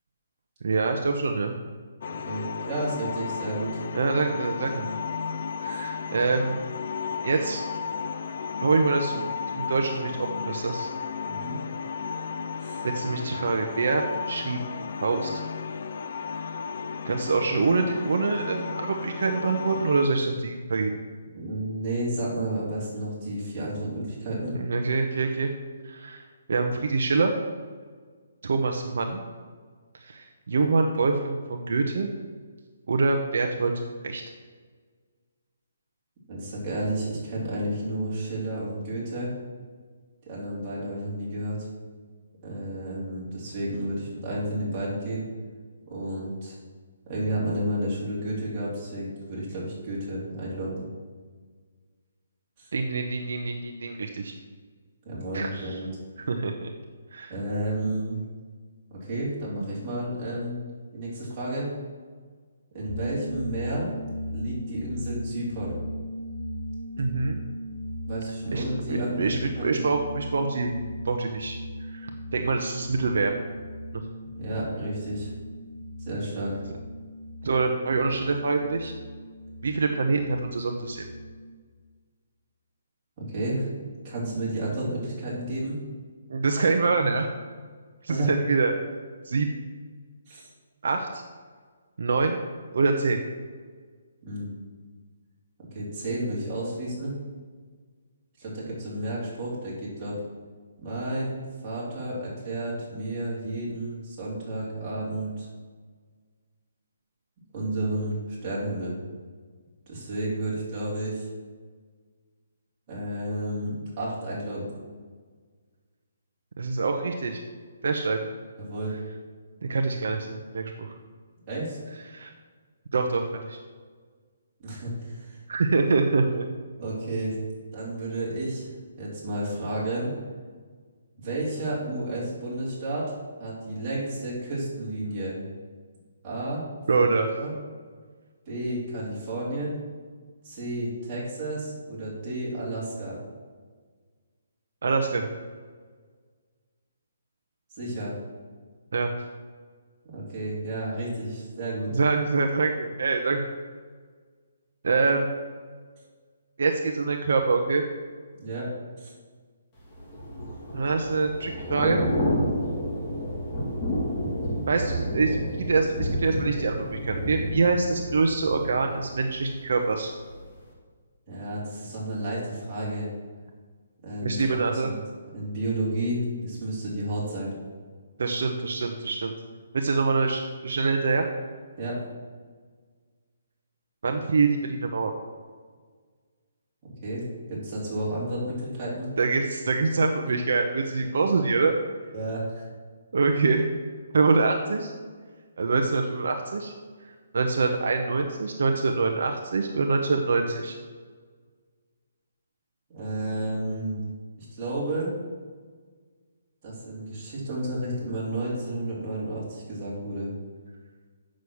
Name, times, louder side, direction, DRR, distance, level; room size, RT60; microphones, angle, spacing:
voice 1, 0.6-1.5 3.9-4.8 5.6-6.6 7.2-7.6 8.6-9.3 9.5-10.9 12.8-14.6 15.0-15.3 17.0-20.9 24.5-25.5 25.8-26.2 26.5-27.3 28.4-29.2 30.1-32.1 32.9-33.7 34.0-34.2 52.7-54.3 55.3-55.7 56.2-56.7 57.1-57.3 67.0-67.4 68.5-68.6 68.9-70.7 71.0-71.6 71.9-73.3 73.9-74.0 77.4-78.9 79.6-81.0 86.3-87.3 88.0-88.7 89.2-89.5 90.8-91.2 92.0-92.4 92.7-93.2 116.6-117.4 117.8-118.2 119.6-120.9 122.1-122.3 122.9-123.6 125.5-126.4 136.9-137.3 144.8-145.3 148.9-149.1 151.9-153.4 154.8-155.3 156.6-157.8 160.7-162.0 164.7-165.4 165.7-170.1 174.2-174.9 178.2-179.3 179.7-181.3 184.0-185.1 189.2-191.7 193.1-193.7 194.1-194.9 195.6-196.7 197.3-200.8, right 4 dB, 60° right, 3 dB, 0.9 m, -25 dB
sound 1, 2.0-20.1, left 6 dB, 40° left, 0.5 m, -34 dB
voice 2, 2.3-3.8 5.7-5.8 11.2-11.6 12.6-12.8 21.3-24.6 36.3-39.3 40.3-41.7 42.4-45.2 45.9-46.6 47.0-50.9 52.6-52.7 55.0-55.9 57.3-58.2 59.0-60.6 60.9-61.7 62.7-63.9 64.3-65.8 68.1-69.9 74.3-75.3 76.0-76.5 83.2-83.7 84.0-85.8 88.1-88.3 90.3-90.5 94.2-94.5 95.7-97.1 98.4-100.2 100.8-105.5 107.5-109.0 109.9-111.3 112.9-114.7 118.6-118.9 121.5-121.8 124.6-125.4 126.8-127.4 127.7-128.7 129.0-130.1 131.2-135.4 136.2-136.6 137.0-137.1 137.4-137.5 138.4-139.8 140.4-143.2 147.8-148.1 150.1-151.9 158.4-158.7 159.0-159.1 171.3-173.1 174.0-175.0 175.3-177.5 181.8-182.0 187.0-189.1 192.1-192.7 202.9-204.1 204.5-205.1 206.6-210.3, right 1 dB, 20° right, -7 dB, 3.2 m, -31 dB
sound 2, 62.9-81.6, equal, 85° left, 2.4 m, -37 dB
Thunder / Rain, 159.9-169.9 170.2-170.5, equal, 20° left, 1.9 m, -30 dB
8.2 x 6.4 x 7.1 m, 1.5 s
hypercardioid pair, 175°, 0 cm